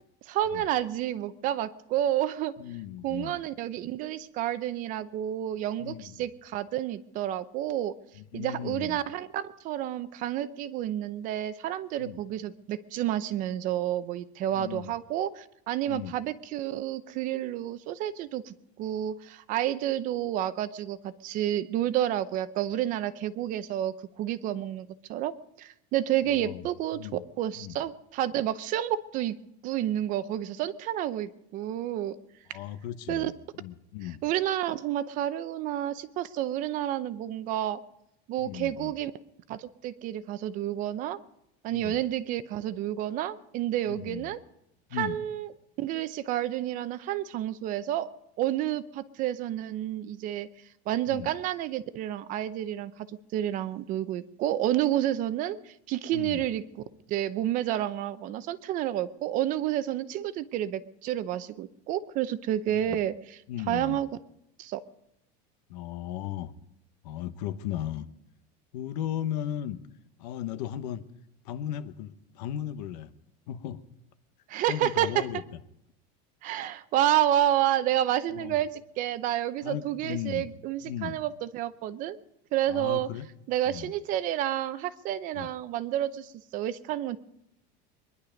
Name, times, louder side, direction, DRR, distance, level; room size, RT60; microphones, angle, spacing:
voice 1, 0.3-2.5 3.0-7.9 8.3-27.0 27.4-29.4 29.6-32.2 33.1-33.3 34.2-37.8 38.3-39.1 39.5-41.2 41.6-44.4 44.9-45.5 45.8-48.1 48.4-50.5 50.9-53.1 53.3-56.6 57.1-63.4 63.7-64.1 64.6-64.8 74.5-75.3 76.4-82.2 82.5-83.1 83.5-87.2, right 12 dB, 40° right, 14 dB, 0.7 m, -30 dB
voice 2, 2.6-3.4 5.8-6.2 8.1-9.0 12.0-12.2 14.5-14.9 15.9-16.1 26.2-26.6 26.9-27.2 27.6-27.8 32.5-34.2 38.4-38.9 41.7-42.0 43.9-44.4 44.9-45.2 51.1-51.3 56.1-56.5 62.7-63.0 63.5-64.0 65.7-66.5 67.0-68.1 68.7-69.8 70.2-71.0 71.4-73.1 73.5-73.9 74.7-75.4 78.3-78.6 79.6-80.5 80.8-81.2 82.7-83.3 83.7-83.9 85.3-85.5, left 11 dB, 80° left, 11 dB, 1.1 m, -36 dB
23.0 x 11.0 x 5.2 m, 0.82 s
cardioid pair, 165°, 21 cm